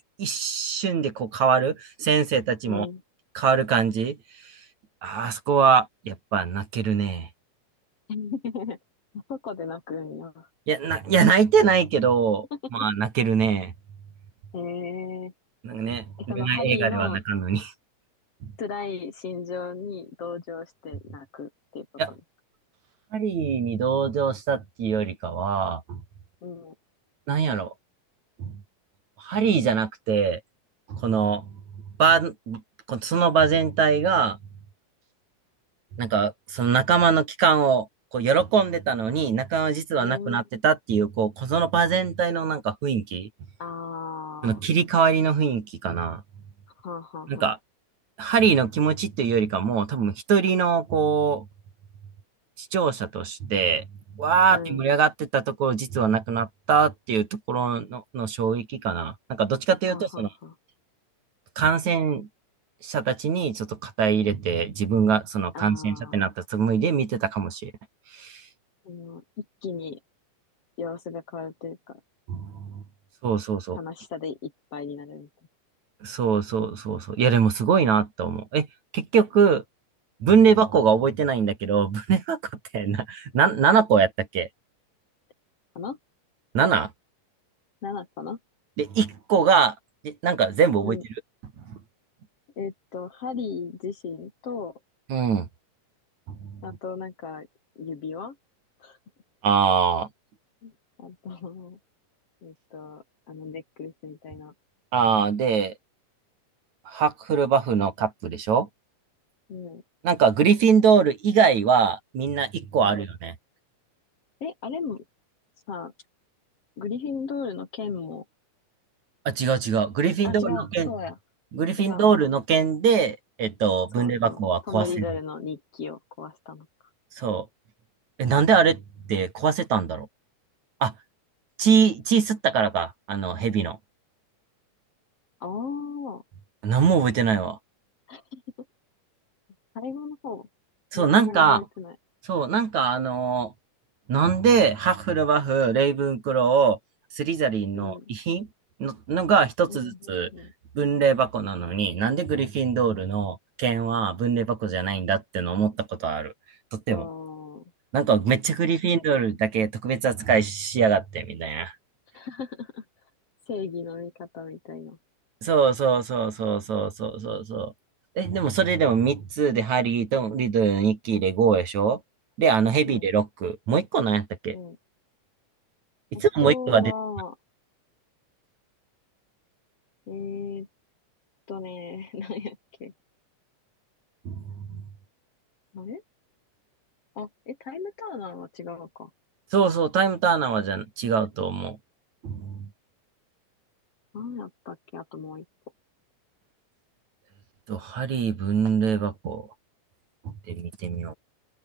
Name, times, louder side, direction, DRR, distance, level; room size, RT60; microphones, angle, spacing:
voice 1, 0.2-2.9 3.4-4.2 5.0-7.3 10.7-12.5 12.7-13.7 15.6-16.0 16.4-17.7 22.0-22.1 23.1-26.0 27.3-27.7 28.4-28.5 29.2-30.4 30.9-31.5 32.0-32.6 32.9-34.4 36.0-37.9 38.1-43.3 44.4-46.2 47.3-47.6 48.2-51.5 52.6-53.8 54.2-60.3 61.6-62.3 62.8-67.7 68.2-68.4 72.3-72.4 73.2-73.8 76.0-78.7 78.9-79.6 80.2-82.4 82.7-84.5 86.5-86.9 88.8-89.8 90.0-91.0 91.7-91.8 95.1-95.5 99.4-100.1 104.9-105.7 106.9-108.7 110.0-113.3 119.3-120.9 121.5-124.9 127.2-127.5 128.2-128.8 129.1-130.1 130.8-130.9 131.6-133.8 136.6-137.6 140.9-141.6 142.3-143.5 144.1-146.8 147.2-148.5 148.8-150.3 150.8-156.3 156.7-157.1 157.9-161.7 165.4-167.7 168.2-172.0 172.4-174.6 176.2-176.9 184.3-184.4 189.5-191.8 192.2-192.6 197.7-199.5 200.5-201.1, right 6 dB, 60° right, 4.0 m, -23 dB
voice 2, 2.7-3.0 8.1-8.8 9.1-10.5 12.5-12.9 14.5-15.3 16.2-17.2 18.6-21.9 26.4-26.8 39.9-40.4 43.6-44.6 46.8-47.5 54.5-54.9 59.9-60.6 65.5-66.3 68.9-70.0 70.8-72.0 73.8-75.3 80.5-80.7 85.8-86.0 87.8-88.4 90.8-91.0 92.6-94.8 96.6-97.5 97.8-98.4 98.8-99.0 100.6-100.7 101.0-101.8 102.4-104.5 109.5-109.8 112.8-113.0 114.4-115.0 115.7-115.9 116.8-118.3 120.2-121.2 121.8-122.2 124.0-126.7 135.4-136.2 138.1-138.4 139.8-140.5 140.9-141.9 147.8-148.1 149.7-150.5 156.9-157.7 158.9-159.0 162.1-162.8 163.5-165.0 172.9-173.1 174.5-174.8 176.1-177.4 180.1-180.7 181.5-182.9 185.7-186.0 187.2-189.1 194.1-195.5, left 5 dB, 45° left, 3.5 m, -35 dB
open air
omnidirectional pair, 3.8 m